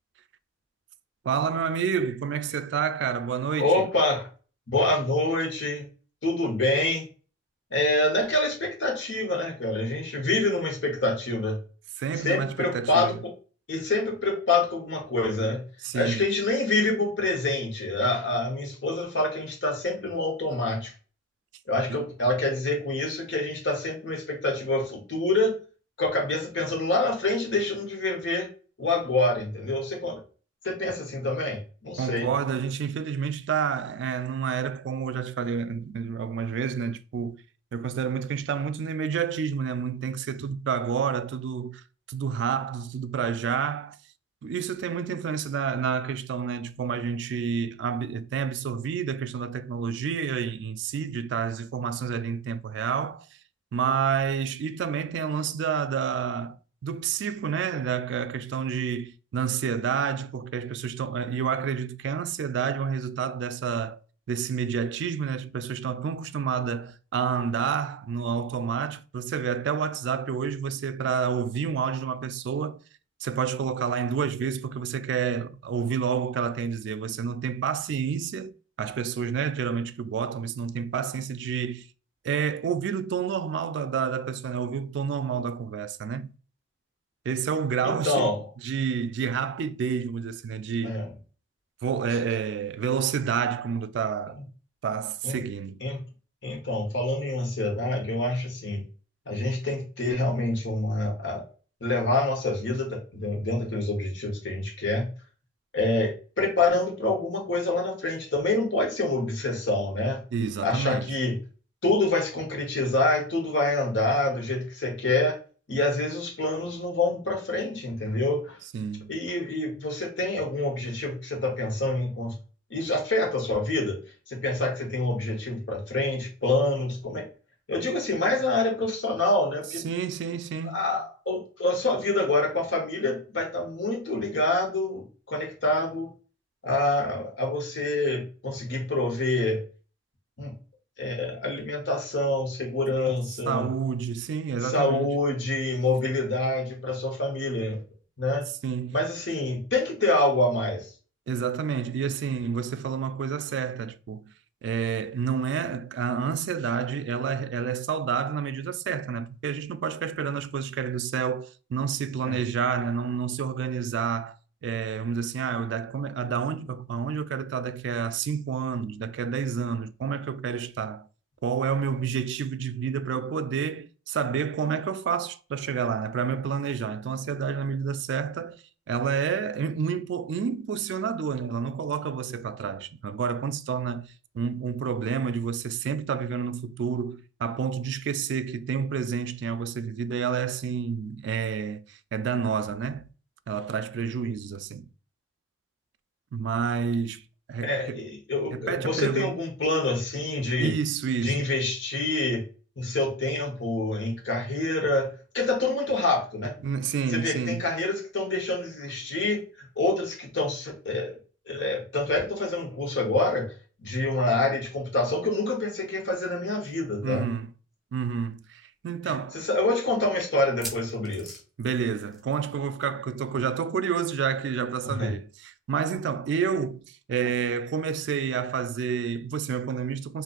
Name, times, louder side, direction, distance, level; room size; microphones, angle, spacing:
voice 1, 1.2-3.9 12.0-13.2 15.8-16.3 21.9-22.1 32.0-37.4 37.7-41.8 42.1-44.0 44.4-53.3 53.7-56.6 56.8-64.0 64.3-72.8 73.2-81.9 82.2-86.3 87.3-88.3 88.6-91.0 91.8-94.4 94.8-95.8 110.3-111.1 118.7-119.2 129.8-131.0 143.5-145.2 148.6-149.0 151.3-154.2 154.6-164.4 164.6-171.1 171.4-193.1 193.5-194.9 196.3-197.2 197.5-198.0 198.5-199.3 200.6-201.5 206.6-207.7 217.0-217.5 217.9-219.5 221.6-230.2, right 7 dB, 75° right, 0.3 m, -29 dB
voice 2, 3.6-4.3 4.7-5.9 6.2-7.0 7.7-11.6 12.2-13.3 13.7-15.6 15.9-20.9 21.7-25.6 26.0-28.5 28.8-30.2 30.6-32.3 87.8-88.4 90.8-91.1 95.2-95.4 95.8-96.0 96.4-98.8 99.3-101.4 101.8-105.1 105.7-110.2 110.6-111.4 111.8-115.4 115.7-118.6 119.1-122.4 122.7-124.0 124.3-127.3 127.7-129.9 130.6-136.1 136.6-139.6 140.4-140.5 141.0-143.7 144.6-147.8 148.2-148.4 148.9-150.9 162.3-162.4 197.6-200.7 201.2-202.4 202.8-206.6 207.1-211.2 211.5-213.5 213.8-217.3 219.3-221.4 224.8-225.1, left 2 dB, 80° left, 1.1 m, -26 dB
sound 1, 217.7-217.8 218.1-218.2 218.8-218.9 220.4-222.5 222.8-223.0 223.3-223.4 224.8-224.9, right 1 dB, ahead, 0.6 m, -42 dB
3.8 x 2.5 x 2.4 m
head